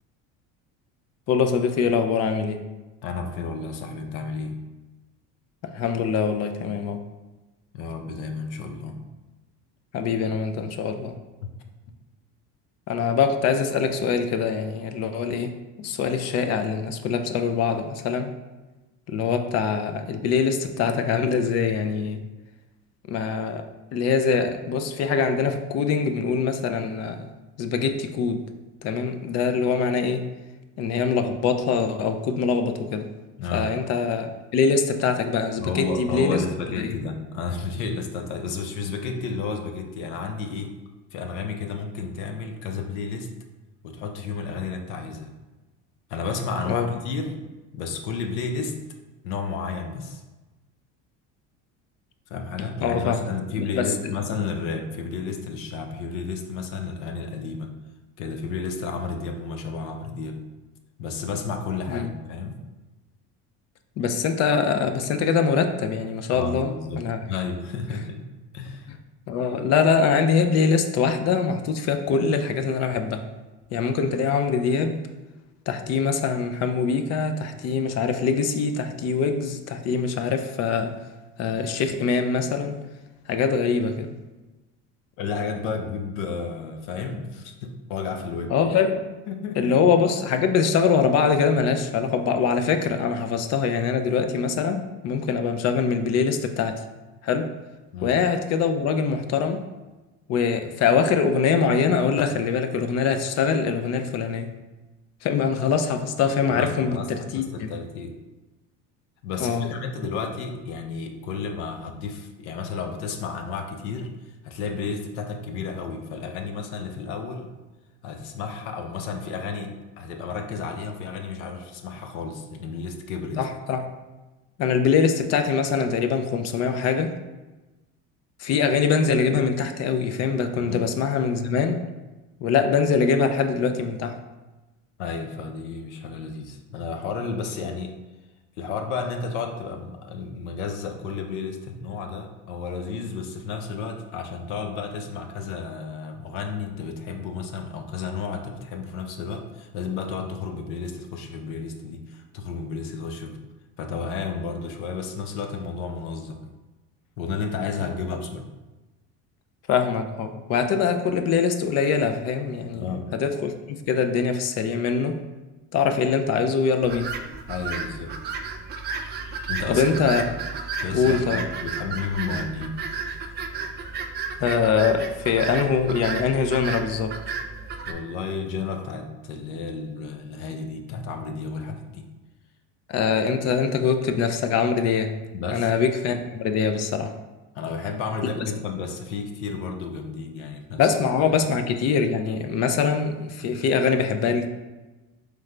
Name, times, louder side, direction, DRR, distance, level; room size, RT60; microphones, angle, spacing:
voice 1, 1.3-2.6 5.6-7.0 9.9-11.2 12.9-18.3 19.1-22.2 23.1-27.3 27.6-28.5 28.8-30.3 30.8-33.1 33.5-36.4 36.8-37.0 46.6-46.9 52.8-53.2 53.8-54.2 61.9-62.1 64.0-67.2 68.9-69.0 69.3-73.2 73.7-75.0 75.7-81.0 81.4-82.8 83.3-84.1 88.5-89.0 89.6-96.8 97.2-97.5 98.0-99.6 100.3-104.5 105.2-107.7 109.4-109.7 123.4-123.8 124.6-127.1 128.4-131.8 132.4-134.2 159.7-165.2 165.7-167.1 169.7-170.2 170.9-171.4 174.4-177.2 182.9-185.2 185.5-187.2 190.8-194.5, left 6 dB, 50° left, 8 dB, 0.5 m, -23 dB
voice 2, 3.0-4.6 7.7-9.0 33.4-33.7 35.6-40.7 41.1-43.3 43.8-45.3 46.1-47.4 47.7-48.8 49.2-50.2 52.3-57.7 58.2-60.4 61.0-62.6 66.3-68.9 85.2-88.5 89.3-89.8 97.9-98.2 106.5-108.2 109.2-114.1 114.4-117.5 118.0-123.5 130.5-130.9 135.0-137.9 138.6-153.4 153.8-156.5 157.2-158.5 162.7-163.1 167.5-168.3 169.5-170.0 170.8-172.8 177.9-182.1 185.3-185.7 187.5-190.9 191.3-191.4, left 5 dB, 90° left, 5 dB, 0.6 m, -32 dB
sound 1, 166.8-177.9, right 5 dB, 30° right, 0.4 m, -33 dB
3.7 x 3.3 x 3.2 m, 1.1 s
supercardioid pair, 105°, 35 cm